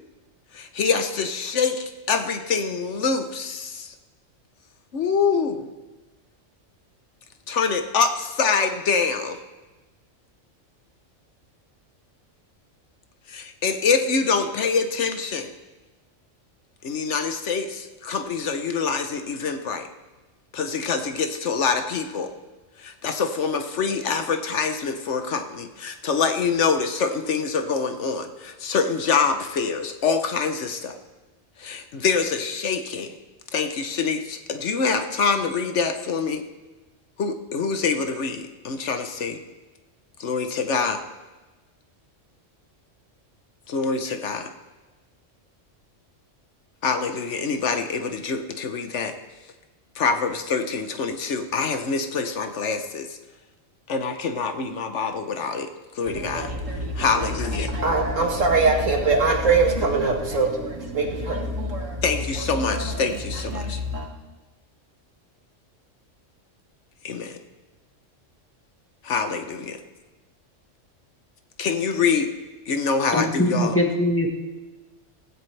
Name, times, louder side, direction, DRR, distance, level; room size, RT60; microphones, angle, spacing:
voice 1, 0.5-3.9 4.9-5.7 7.5-9.4 13.3-15.5 16.8-19.9 20.5-22.3 22.8-30.9 31.6-33.1 33.5-36.4 37.2-39.4 40.2-41.0 43.7-44.5 46.8-49.1 50.0-53.1 53.9-55.7 56.0-56.5 57.0-57.7 62.0-63.8 67.0-67.4 69.0-69.8 71.6-72.3 72.7-73.8, left 5 dB, 70° left, 7 dB, 1.2 m, -25 dB
voice 2, 56.1-64.1, right 3 dB, 80° right, 1 dB, 2.1 m, -24 dB
voice 3, 73.1-74.3, left 1 dB, 10° left, 1 dB, 1.4 m, -22 dB
18.0 x 15.5 x 3.3 m, 1.2 s
omnidirectional pair, 1.3 m